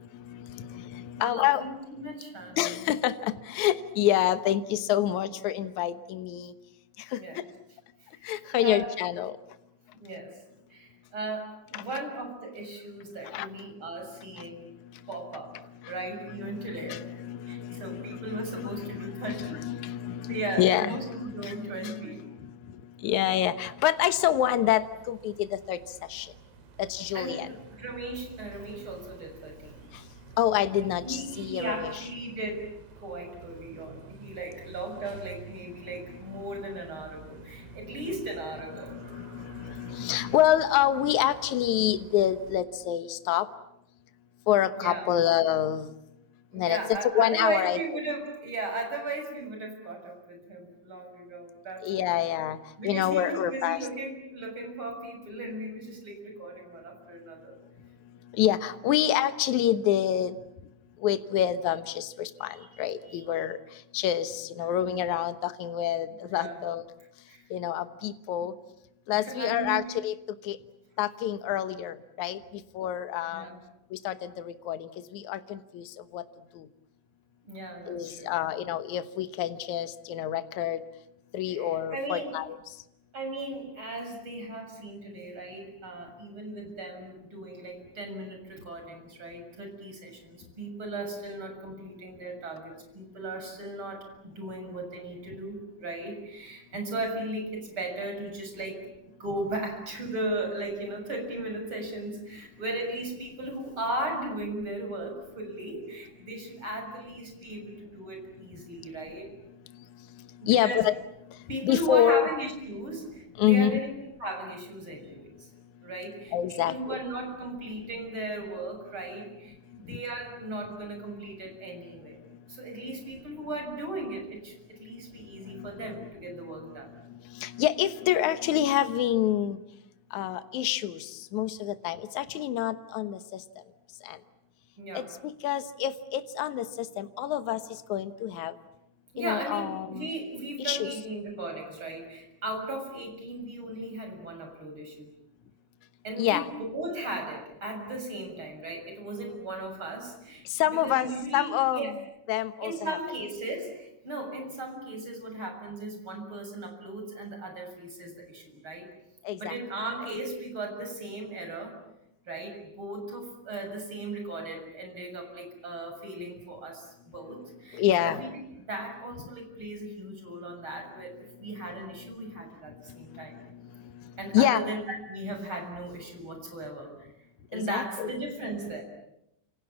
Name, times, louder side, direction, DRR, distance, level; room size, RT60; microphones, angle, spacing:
voice 1, 0.3-1.6 2.6-6.5 7.1-7.2 8.2-9.3 13.3-13.5 16.4-20.9 21.1-21.9 22.3-22.4 23.0-25.8 26.1-26.3 26.8-27.5 30.4-31.9 38.9-43.5 44.5-45.9 46.5-46.8 47.1-47.8 51.8-52.6 52.8-53.8 58.4-60.3 61.0-63.6 63.9-66.8 67.5-68.5 69.1-70.1 70.4-70.6 71.0-72.4 72.7-73.4 73.9-75.8 76.1-76.2 76.6-76.7 77.9-80.8 81.3-82.6 110.5-110.9 111.6-112.3 113.4-113.8 116.3-117.0 119.9-120.0 125.6-125.7 127.4-129.6 130.1-133.2 134.1-134.2 134.9-135.0 135.4-136.7 137.0-137.6 137.9-138.5 139.2-140.0 140.7-140.9 146.2-146.5 150.5-151.8 152.3-152.7 159.3-159.5 167.8-168.2 174.3-174.6 177.5-178.1, left 12 dB, 75° left, 10 dB, 1.8 m, -27 dB
voice 2, 1.2-2.8 7.1-7.5 8.6-9.0 9.9-10.4 10.7-14.6 15.1-15.6 15.9-17.1 17.5-19.6 20.3-22.2 27.1-29.7 31.0-32.7 33.0-39.0 44.8-45.1 46.5-52.3 52.8-57.6 62.4-63.2 66.1-66.6 67.3-67.4 69.1-70.0 73.3-73.6 77.4-78.3 81.5-82.4 83.1-98.8 99.2-109.3 110.4-110.9 111.5-113.9 114.2-115.5 115.8-122.2 122.5-126.9 134.8-135.1 139.1-145.1 146.0-150.4 150.7-151.9 152.6-158.9 159.3-161.8 162.3-168.3 168.7-171.1 171.4-173.4 174.2-177.1 177.5-178.8, right 2 dB, 25° right, 4 dB, 7.6 m, -37 dB
sound 1, 23.9-42.6, right 6 dB, 70° right, 4.7 m, -50 dB
29.5 x 27.5 x 7.3 m, 0.83 s
omnidirectional pair, 5.1 m